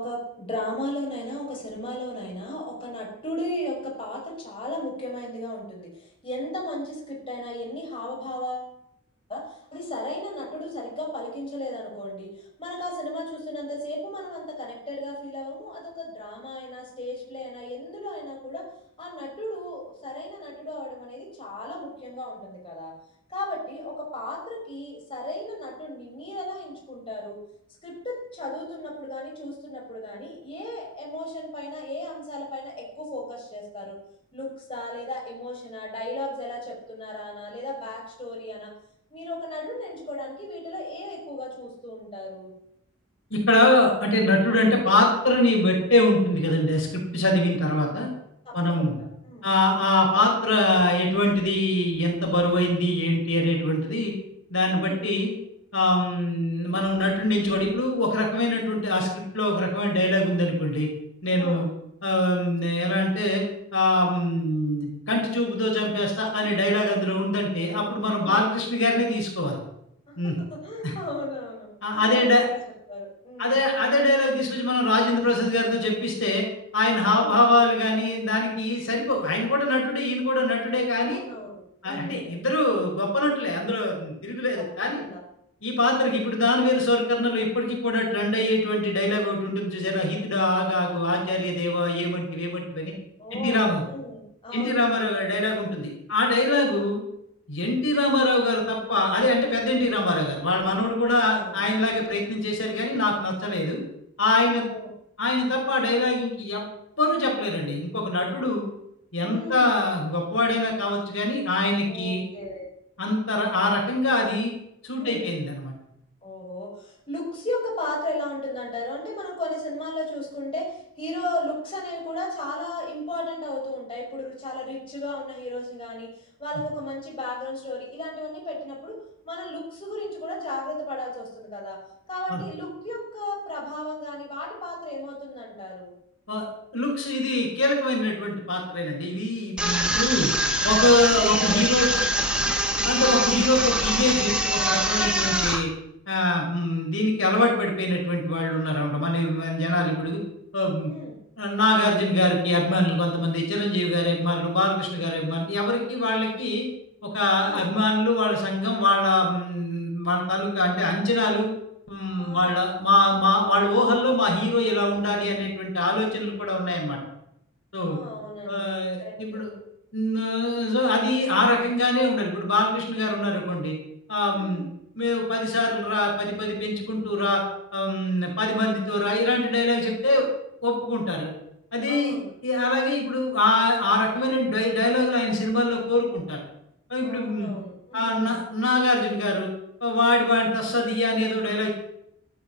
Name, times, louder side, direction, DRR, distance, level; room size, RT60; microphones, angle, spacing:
voice 1, 0.0-5.9 6.2-8.7 9.3-12.3 12.6-18.6 19.0-22.9 23.3-27.4 27.8-34.0 34.3-38.7 39.1-42.5 48.5-49.5 54.7-55.1 61.4-61.7 68.2-68.5 70.1-72.6 72.9-73.6 77.1-77.4 81.0-82.5 84.9-85.2 93.2-94.9 96.6-96.9 101.0-101.6 104.3-104.9 109.2-109.7 111.8-112.7 115.0-115.4 116.2-126.1 126.4-129.0 129.2-131.8 132.1-135.9 141.3-141.6 141.9-142.2 150.9-151.2 157.4-157.7 162.2-162.7 167.9-168.7 169.0-169.4 174.3-174.7 180.1-180.3 181.9-182.3 187.0-188.4, left 1 dB, 25° left, -3 dB, 5.6 m, -35 dB
voice 2, 43.3-48.1 48.5-48.9 49.4-54.1 54.5-55.3 55.7-60.9 61.2-61.7 62.0-63.4 63.7-69.6 70.2-70.3 70.8-70.9 71.8-72.5 73.4-76.4 76.7-81.2 81.8-85.0 85.6-92.9 93.3-93.8 94.5-97.0 97.5-103.8 104.2-104.7 105.2-106.7 107.0-108.7 109.1-112.2 113.0-114.5 114.8-115.7 132.3-132.4 136.3-136.5 136.7-140.3 140.6-142.0 142.8-145.7 146.1-150.2 150.5-150.9 151.4-156.7 157.0-161.5 161.9-167.0 167.7-168.0 168.5-169.5 169.9-173.7 174.1-174.6 175.0-177.4 177.7-180.3 180.6-181.3 181.7-186.4 186.9-187.5 187.9-189.5 189.8-191.7, left 2 dB, 70° left, 0 dB, 5.4 m, -23 dB
sound 1, 139.6-145.6, right 1 dB, 5° right, 2.0 m, -24 dB
13.5 x 12.5 x 7.3 m, 0.75 s
head